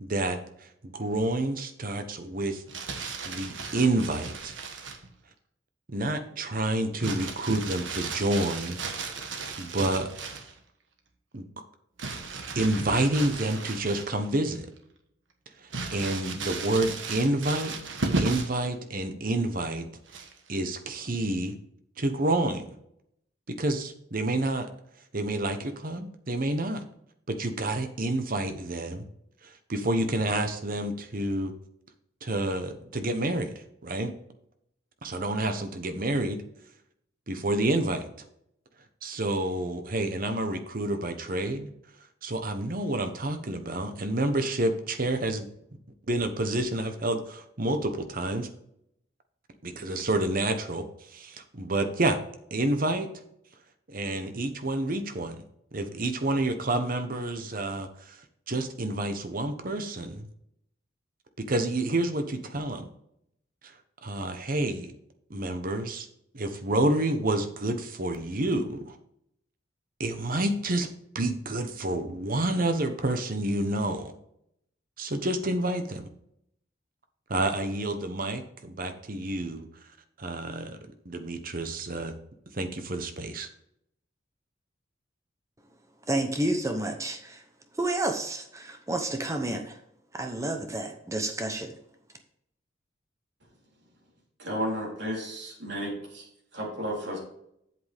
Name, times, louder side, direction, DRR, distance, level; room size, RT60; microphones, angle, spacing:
voice 1, 0.0-2.6 3.2-4.5 5.9-8.8 9.6-10.1 11.3-11.4 12.5-14.7 15.6-17.7 18.2-19.9 20.5-21.6 22.0-22.7 23.5-24.7 25.1-26.8 27.3-29.0 29.4-31.5 32.2-33.5 33.8-34.1 35.0-36.4 37.3-38.1 39.0-41.7 42.2-45.5 46.1-48.5 49.6-52.2 52.5-53.1 53.9-55.4 55.7-58.2 58.5-60.3 61.5-62.9 63.6-63.7 64.0-64.9 65.3-66.1 66.3-69.0 70.0-70.9 71.1-74.1 75.0-76.1 77.3-79.7 80.2-80.8 81.0-82.1 82.5-83.5, right 1 dB, 50° right, 8 dB, 1.1 m, -29 dB
Crumpling crinkling, 2.5-5.1 7.0-10.5 12.0-14.4 14.8-14.9 15.7-18.7 20.1-20.5, right 3 dB, 80° right, 1.4 m, -35 dB
voice 2, 86.1-87.4 87.7-89.8 90.1-91.8, right 1 dB, 15° right, 5 dB, 0.9 m, -30 dB
voice 3, 94.4-96.2 96.5-97.2, equal, 65° right, -4 dB, 3.6 m, -33 dB
8.1 x 8.1 x 3.5 m, 0.74 s
head